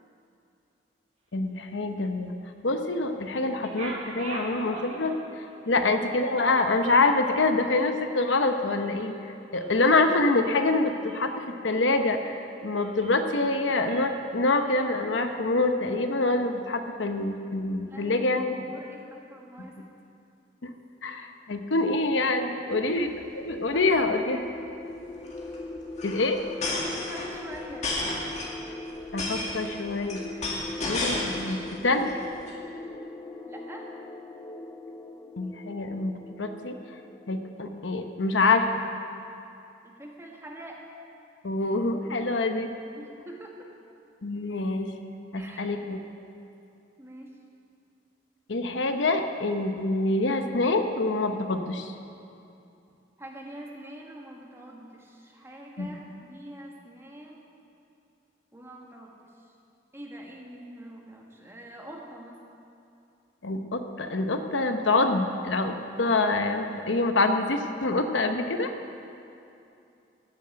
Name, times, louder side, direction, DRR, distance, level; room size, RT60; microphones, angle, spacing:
voice 1, 1.3-2.3 2.6-18.7 20.6-20.7 21.0-23.1 23.3-24.4 26.0-26.4 29.1-30.3 30.8-32.1 35.4-36.7 37.3-38.7 41.4-42.7 44.2-44.9 45.3-46.0 48.5-51.9 55.8-55.9 63.4-68.7, left 2 dB, 80° left, 6 dB, 0.9 m, -26 dB
sound 1, 3.5-5.5 5.9-6.0 6.4-8.5 8.9-9.2 9.5-10.2 10.6-11.3 11.7-11.9 12.3-12.4 12.8-13.6 13.9-15.0, right 2 dB, 40° right, 2.0 m, -43 dB
voice 2, 17.9-19.9 22.7-23.0 23.7-23.9 24.3-24.5 26.9-27.9 33.5-33.8 39.8-40.8 43.0-43.7 45.3-45.7 47.0-47.4 53.2-57.4 58.5-59.5 59.9-62.4, right 1 dB, 15° right, -1 dB, 1.7 m, -44 dB
sound 2, 23.0-23.2 23.5-23.6 23.8-24.1 25.1-31.7 32.0-32.5, left 2 dB, 40° left, 2.1 m, -32 dB
sound 3, 23.7-38.0, left 2 dB, 15° left, 0.5 m, -41 dB
14.5 x 7.5 x 8.9 m, 2.7 s
head